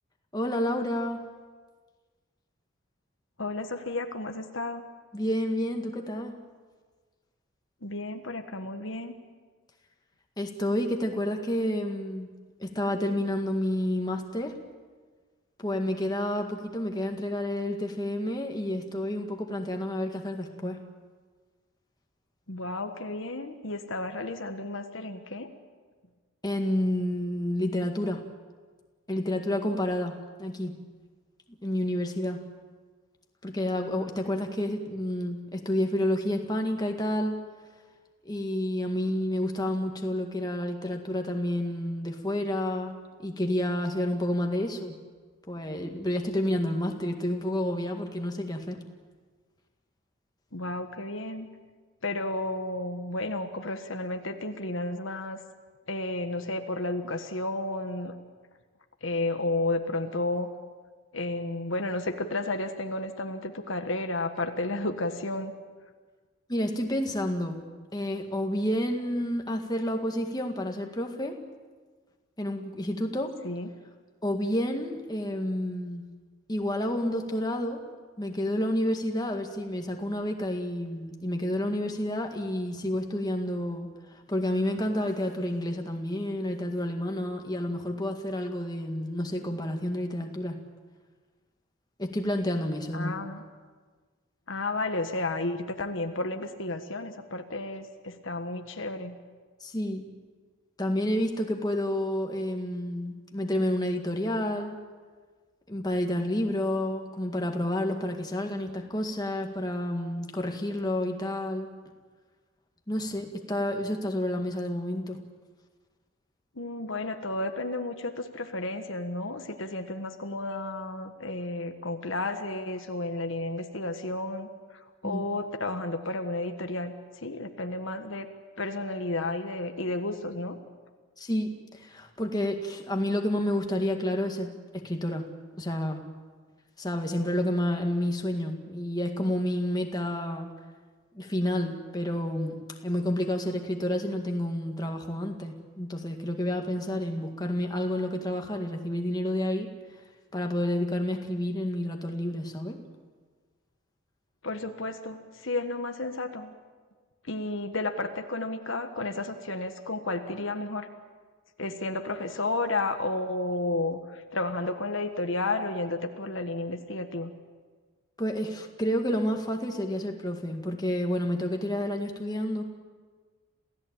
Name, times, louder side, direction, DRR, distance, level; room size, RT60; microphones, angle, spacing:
voice 1, 0.3-1.2 5.1-6.3 10.4-12.3 12.6-14.6 15.6-20.8 26.4-28.2 29.1-30.8 31.6-32.4 33.4-37.4 38.3-45.0 45.5-48.8 66.5-67.6 67.9-71.4 72.4-73.4 74.2-76.0 76.5-77.8 78.2-90.6 92.0-93.1 99.6-100.0 100.8-104.8 105.7-111.7 112.9-115.2 125.0-125.2 131.2-135.3 135.6-136.1 136.8-140.5 141.1-149.7 150.3-152.8 168.2-172.6, left 1 dB, 20° left, 3 dB, 1.9 m, -30 dB
voice 2, 3.4-4.8 7.8-9.1 22.5-25.5 50.5-51.5 52.0-55.4 55.9-58.1 59.0-60.5 61.1-65.5 73.4-73.7 92.9-93.4 94.5-99.2 116.5-128.3 128.6-130.6 154.4-156.5 157.3-160.9 161.6-167.3, left 2 dB, 65° left, 6 dB, 1.5 m, -32 dB
28.0 x 16.5 x 8.9 m, 1.5 s
head